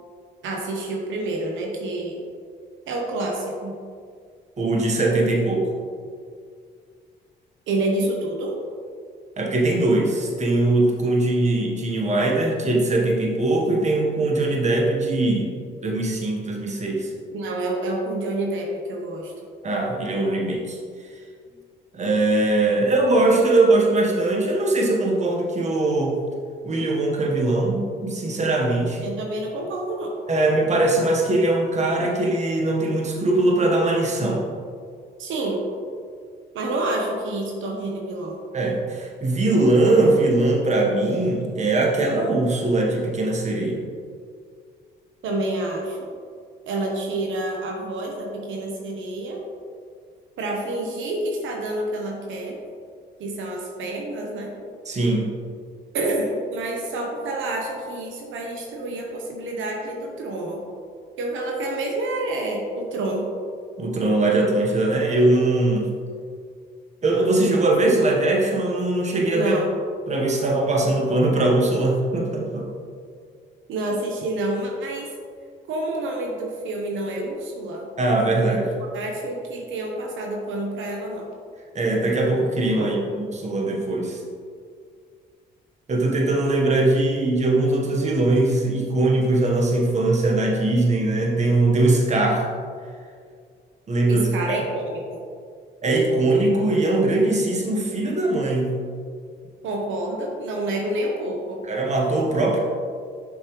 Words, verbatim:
Assisti o primeiro, né? Que é o clássico. O de setenta e pouco. Ele é disso tudo? É porque tem dois. Tem o com o Gene Gene Wilder, que é de setenta e pouco, e tem o com o Johnny Depp de dois mil e cinco, dois mil e seis. Não, é, o- é o com Johnny Depp que eu gosto. Ah, ele é o remake. É, eu gosto, eu gosto bastante. Eu não sei se eu concordo que o William Wonka é vilão, sinceramente. Eu também não concordo, não. É, me parece mais que ele é um cara que ele não tem muito escrúpulo para dar uma lição. Sim, mas não acho que isso torne ele vilão. É. Vilã, vilã pra mim é aquela Úrsula de Pequena Sereia. Também acho. Ela tira a voz da pequena sereia para fingir que está dando o que ela quer, que são as pernas, né? Sim. Mas só porque ela acha que isso vai destruir a possibilidade do trono. Porque o que ela quer mesmo é o trono. O trono lá de Atlântida, né? Eu não. Eu, você chegou a ver esse live action? Eu não, não cheguei a ver. Não, Pra ver se tava passando pano pra Úrsula. não assisti não, mas como o nome do filme não é Úrsula, Ah, verdade. eu acho que tenham passado pano para ela não. É, daqui a pouco criam aí Úrsula depois. Eu tô tentando lembrar de, de alguns outros vilões icônicos da nossa infância, da Disney, né? Tem, um- tem o Scar. Lembra do Esse cara é Scar? icônico. É icônico e é um grandíssimo filho da mãe. Concordo, não nego nem um O pouco. cara matou o próprio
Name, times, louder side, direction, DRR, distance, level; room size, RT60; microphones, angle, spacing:
voice 1, 0.4-2.2 2.9-3.7 7.7-8.5 17.3-19.3 29.0-30.1 35.2-35.6 36.5-38.4 45.2-46.0 46.7-49.4 50.4-52.6 53.2-54.5 55.9-60.6 61.2-63.2 69.3-69.8 73.7-75.1 75.7-77.9 78.5-81.3 82.7-82.9 94.1-95.2 99.6-101.6, right 2 dB, 80° right, 0 dB, 1.1 m, -28 dB
voice 2, 4.6-5.7 9.4-17.1 19.6-20.8 21.9-26.2 26.6-29.0 30.3-34.4 38.5-43.8 54.8-55.3 63.8-65.9 67.0-69.6 70.1-72.7 78.0-78.7 81.7-84.2 85.9-92.4 93.9-94.6 95.8-98.8 101.7-102.6, right 2 dB, 35° right, -1 dB, 1.2 m, -21 dB
7.1 x 5.4 x 3.1 m, 2.1 s
cardioid pair, 90°, 20 cm